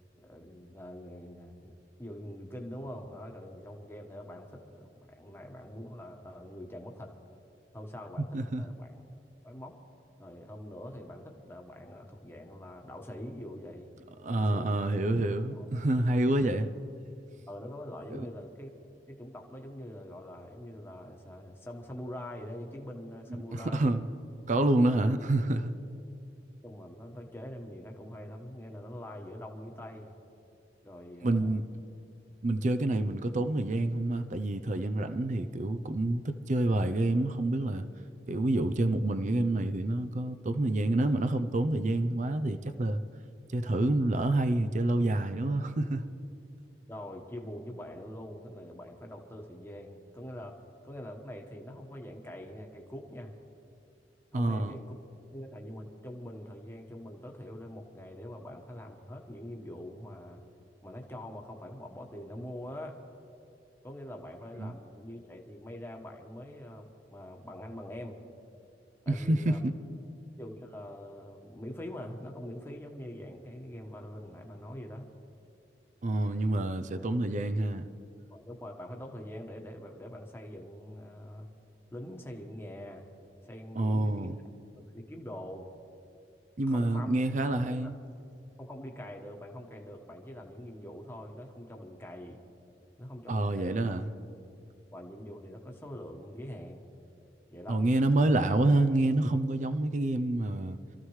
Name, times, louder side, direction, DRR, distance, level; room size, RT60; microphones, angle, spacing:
voice 1, 0.2-1.7 2.0-7.2 7.7-9.7 10.2-13.9 14.3-14.8 15.5-15.9 17.5-18.7 19.1-23.9 26.6-30.1 30.8-31.6 46.9-50.6 50.8-53.3 54.3-54.8 55.3-60.4 60.8-63.0 63.8-68.2 69.0-69.6 70.4-75.1 78.3-81.5 81.9-83.1 83.4-84.4 84.9-85.7 86.7-87.2 87.6-87.9 88.6-92.4 93.0-93.9 94.9-96.8 97.5-97.8, left 1 dB, 15° left, 2 dB, 1.3 m, -44 dB
voice 2, 8.3-8.6 14.2-16.7 18.1-18.3 23.5-24.0 24.5-25.7 31.2-31.6 32.4-37.9 38.3-43.0 43.5-46.0 54.3-54.8 64.6-64.7 69.1-69.7 76.0-77.9 83.7-84.4 86.6-87.9 93.3-94.1 97.7-100.8, right 2 dB, 45° right, 10 dB, 0.5 m, -28 dB
26.5 x 14.5 x 3.2 m, 2.6 s
head